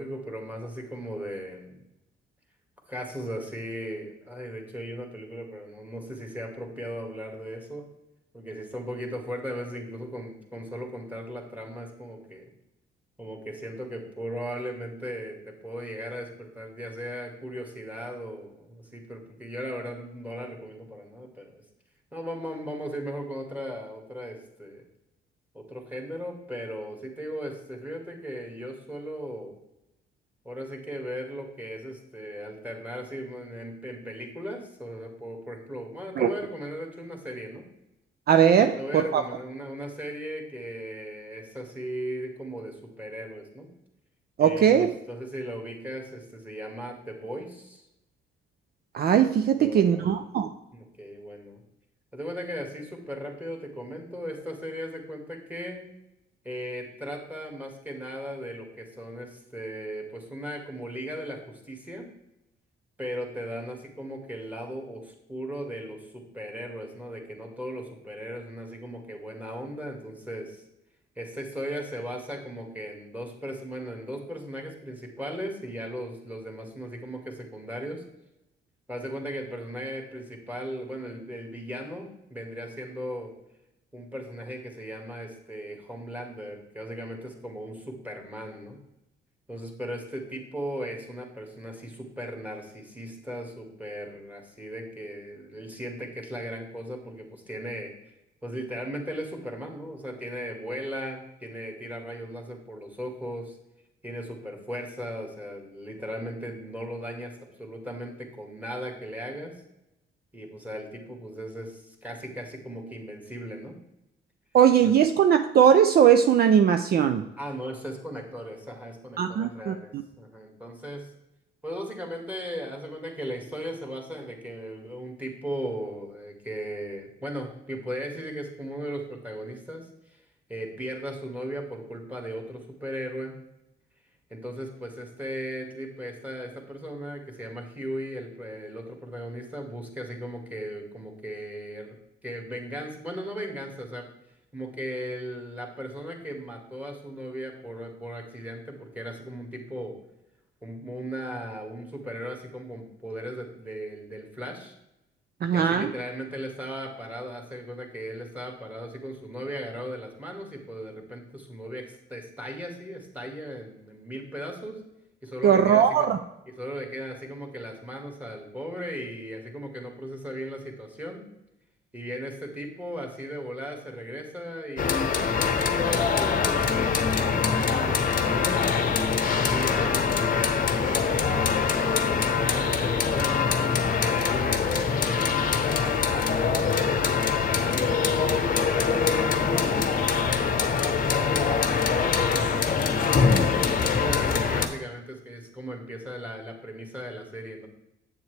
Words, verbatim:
pero más así como de casos así. Ay, de hecho hay una película, pero no, no sé si sea apropiado hablar de eso, porque si está un poquito fuerte, a veces incluso con, con solo contar la trama es como que, como que siento que probablemente te puedo llegar a despertar ya sea curiosidad o así, pero porque yo la verdad no la recomiendo para nada, pero es, no, vamos, vamos a ir mejor con otra, otra, este, otro género, pero sí te digo, este, fíjate que yo suelo ahora sí que ver lo que es este alternar así en, en- en películas, o sea, por, por ejemplo, bueno, te voy a recomendar de hecho una serie, ¿no? A Te ver, voy a por recomendar favor. una, una serie que es así como de superhéroes, ¿no? Ok. Eh, no, no sé si la ubicas, este, se llama The Voice. Ay, fíjate que no. O, ok, bueno. Hazte cuenta que así súper rápido te comento, esta serie haz de cuenta que eh, trata más que nada de lo que son, este, pues una como Liga de la Justicia, pero te dan así como que el lado oscuro de los superhéroes, ¿no? De que no todos los superhéroes son así como que buena onda, entonces esta historia se basa como que en dos, pers- bueno, en dos personajes principales y ya los, los demás son así como que secundarios. Haz de cuenta que el personaje principal, bueno, el, el villano vendría siendo un personaje que se llama este Homelander, que básicamente es como un Superman, ¿no? Entonces, pero este tipo es una persona así súper narcisista, súper así de que él siente que es la gran cosa porque pues tiene, pues literalmente él es Superman, ¿no? O sea, tiene vuela, tiene, tira rayos láser por los ojos, tiene super fuerza, o sea, literalmente no lo dañas absolutamente con nada que le hagas. Y pues el tipo pues es, es casi, casi como que invencible, ¿no? Oye, ¿y es con actores o es una animación? Ah, no, esto es con actores, ajá, es con actores Ah, reales. Ajá. Entonces, pues básicamente, hace cuenta que la historia se basa en de que un tipo eh, que, bueno, que podría decir que es como uno de los protagonistas, eh, pierde a su novia por culpa de otro superhéroe. Entonces, pues este tipo, esta, esta persona que se llama Huey, el, el otro protagonista, busca así como que, como que, que venganza, bueno, no venganza, o sea, como que el- la persona que mató a su novia por, por accidente, porque era así como un tipo, un, una, un superhéroe así como con poderes de- de- del Flash, que así ajá. literalmente él estaba parado, hace cuenta que él estaba parado así con su novia agarrado de las manos y pues de repente su novia ex- estalla así, estalla en, en mil pedazos y ¡Qué solo le queda así, co- horror! y solo le quedan así como que las manos al pobre y así como que no procesa bien la situación. Y viene este tipo así de volada, se regresa y literalmente este, este, así este, básicamente este, lo, básicamente es que es como empieza la, la premisa de la serie, ¿no?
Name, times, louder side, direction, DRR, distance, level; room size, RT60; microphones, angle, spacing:
voice 1, 0.0-1.8 2.9-7.9 8.3-12.5 13.2-21.6 22.1-24.9 25.5-29.6 30.4-37.7 38.6-43.7 44.4-47.9 49.5-50.1 50.7-51.6 52.1-55.9 56.4-62.1 63.0-70.6 71.2-78.0 78.9-83.3 83.9-88.8 89.5-97.9 98.4-103.6 104.0-109.5 110.3-113.8 114.8-114.9 117.4-119.9 120.2-121.1 121.6-130.2 130.5-133.4 134.3-142.0 142.2-144.1 144.5-150.0 150.6-154.8 155.5-164.8 165.2-166.1 166.6-171.3 171.9-178.6 179.4-183.5 184.0-191.5 192.1-197.7, equal, 10° right, 1 dB, 1.8 m, -37 dB
voice 2, 38.3-39.2 44.4-44.9 48.9-50.5 114.5-117.2 119.2-120.0 155.4-155.9 165.4-166.2, right 8 dB, 50° right, 9 dB, 0.4 m, -20 dB
sound 1, 174.8-194.7, left 6 dB, 45° left, 0.8 m, -24 dB
8.2 x 7.1 x 3.3 m, 0.88 s
cardioid pair, 90°, 20 cm